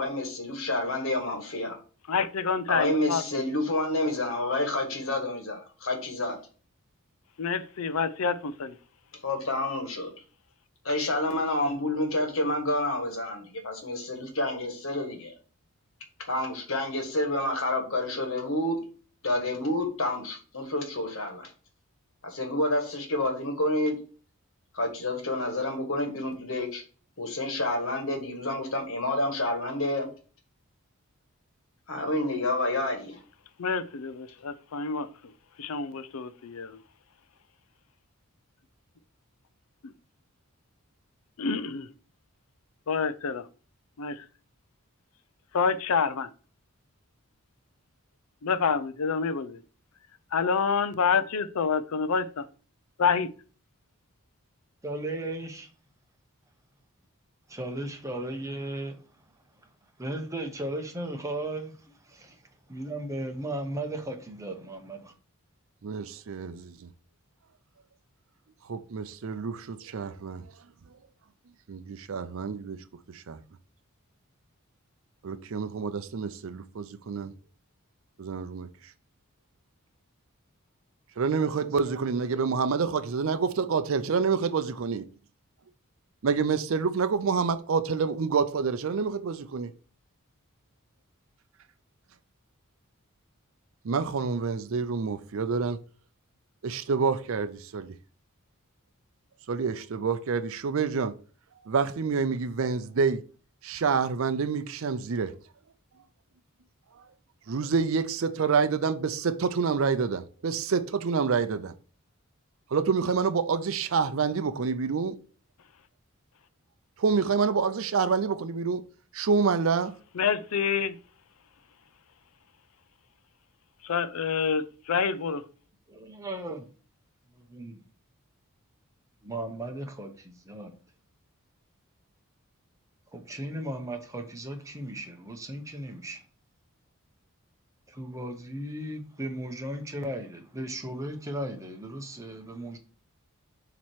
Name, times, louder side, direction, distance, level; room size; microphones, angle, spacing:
voice 1, 0.0-1.8 2.7-6.4 9.2-10.1 10.8-15.3 16.3-18.8 19.2-21.5 22.2-23.9 24.7-26.8 27.2-30.1 31.9-33.2, left 1 dB, 60° left, 1.5 m, -29 dB
voice 2, 2.1-3.4 7.4-8.8 33.6-35.1 35.6-36.8 41.4-41.9 42.9-43.5 44.0-44.2 45.5-46.3 48.4-49.6 50.3-52.4 53.0-53.3 120.2-120.9 123.8-125.4, left 5 dB, 80° left, 0.5 m, -27 dB
voice 3, 54.8-55.7 57.5-59.0 60.0-62.4 62.7-65.1 125.9-126.7 127.5-127.8 129.2-130.7 133.1-136.2 137.9-142.8, right 1 dB, 15° right, 0.8 m, -36 dB
voice 4, 65.8-66.9 68.7-70.5 71.7-72.8 73.1-73.4 75.2-77.3 78.2-78.7 81.2-85.1 86.2-89.7 93.8-95.8 96.6-97.9 99.5-101.2 101.7-103.2 103.6-105.3 107.5-111.7 112.7-115.2 117.0-118.8 119.1-119.9, right 5 dB, 65° right, 0.5 m, -27 dB
7.3 x 3.0 x 4.5 m
head